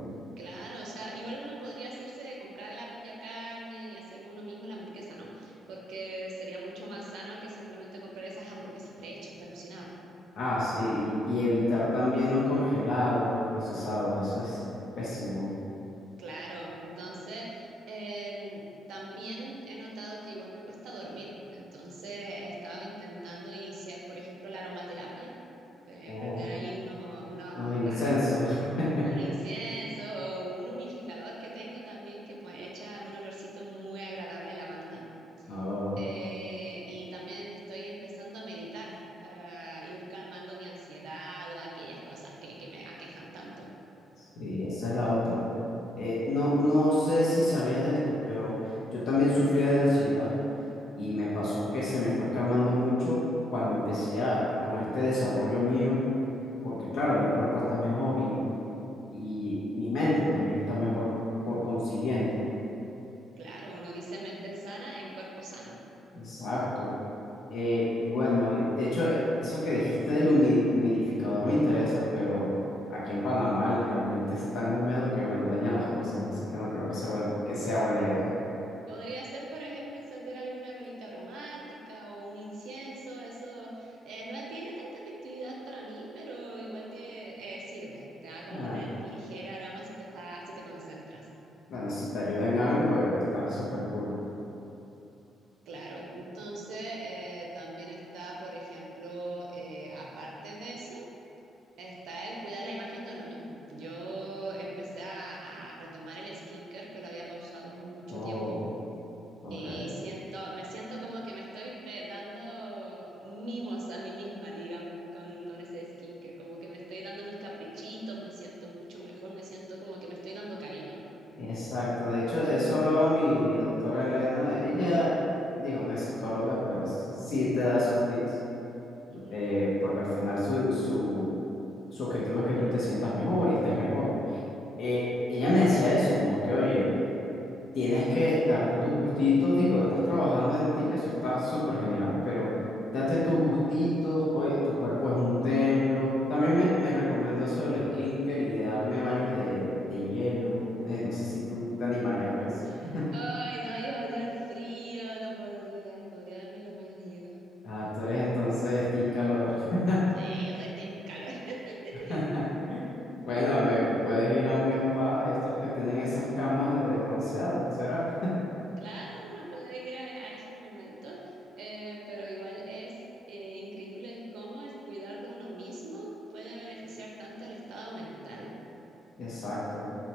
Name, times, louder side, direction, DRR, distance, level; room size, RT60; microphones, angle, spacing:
voice 1, 0.4-9.9 16.2-25.3 25.9-28.1 29.0-35.0 35.4-35.6 36.0-43.7 57.1-57.4 63.4-65.8 78.9-91.3 95.7-101.1 101.8-108.6 109.5-121.0 129.1-129.4 152.6-157.4 160.1-162.3 168.8-172.9 173.3-178.5, right 1 dB, 80° right, -2 dB, 0.5 m, -41 dB
voice 2, 10.4-14.6 15.0-15.5 26.1-26.5 27.5-29.1 35.5-36.0 44.4-45.4 46.0-50.3 51.0-53.2 53.5-56.0 56.6-58.4 59.1-61.2 61.4-62.4 66.1-66.9 67.5-72.5 72.9-78.3 88.5-88.8 91.7-94.2 108.1-108.7 109.4-109.9 121.4-125.2 125.6-128.4 129.1-131.3 131.9-134.1 134.8-136.9 137.7-142.5 142.9-152.5 152.8-153.1 157.6-160.4 162.1-168.4 179.2-179.9, left 1 dB, 60° left, -8 dB, 0.6 m, -28 dB
4.0 x 2.1 x 2.9 m, 2.9 s
cardioid pair, 150°, 0 cm